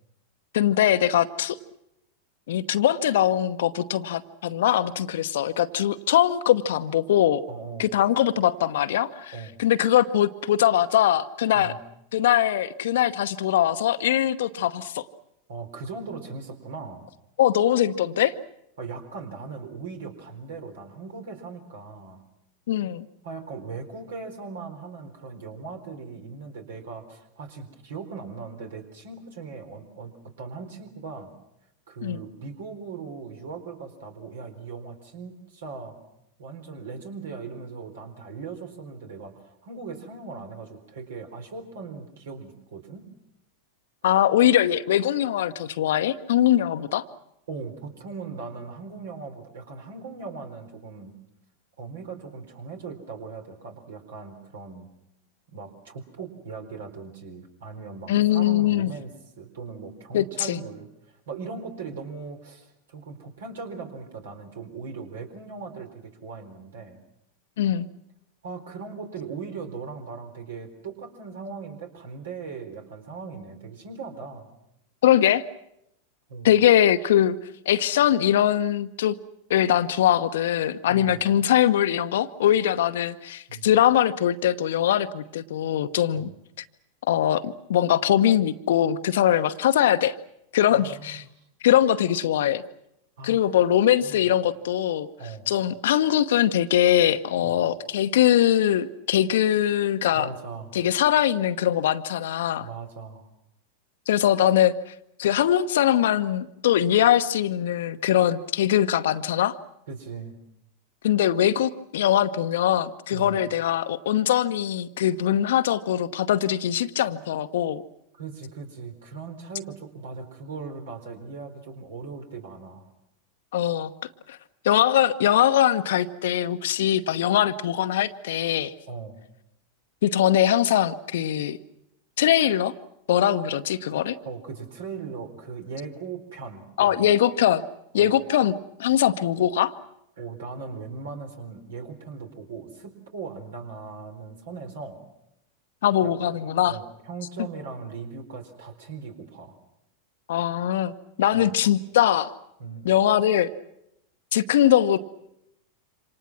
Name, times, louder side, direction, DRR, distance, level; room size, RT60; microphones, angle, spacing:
voice 1, 0.5-1.6 2.5-7.4 7.8-9.3 9.6-11.7 12.1-15.0 17.4-18.3 22.7-23.1 32.0-32.2 44.0-47.0 58.1-58.9 60.1-60.6 67.6-67.9 75.0-75.4 76.4-77.4 77.7-79.1 79.5-86.3 87.1-90.1 90.5-91.2 91.6-92.6 93.2-95.1 95.5-100.3 100.7-102.7 104.1-104.7 105.2-109.6 111.0-117.8 123.5-123.9 124.3-124.4 124.6-128.7 130.0-131.6 132.2-132.7 133.1-134.1 136.8-137.6 137.9-138.5 138.8-139.7 145.8-146.8 150.3-150.9 151.2-152.3 152.8-153.5 154.3-155.0, left 11 dB, 60° left, 11 dB, 1.0 m, -21 dB
voice 2, 7.5-7.9 9.3-9.6 11.5-11.8 15.5-17.1 18.8-22.2 23.2-31.3 31.9-36.0 36.4-43.1 47.5-51.1 51.8-54.9 55.5-60.9 61.3-67.0 68.4-74.5 76.3-76.6 80.9-81.3 83.5-83.7 86.1-86.3 90.7-91.4 93.2-93.4 94.0-94.3 95.2-95.5 97.4-97.5 100.1-100.8 102.6-103.3 109.9-110.4 113.1-113.4 118.1-122.9 128.9-129.2 134.2-137.1 137.9-138.1 140.2-145.0 146.0-146.4 146.7-149.6 151.3-151.5 152.6-152.9, right 4 dB, 60° right, 5 dB, 4.3 m, -39 dB
27.5 x 26.5 x 6.2 m, 0.83 s
figure-of-eight pair, 90°, 0 cm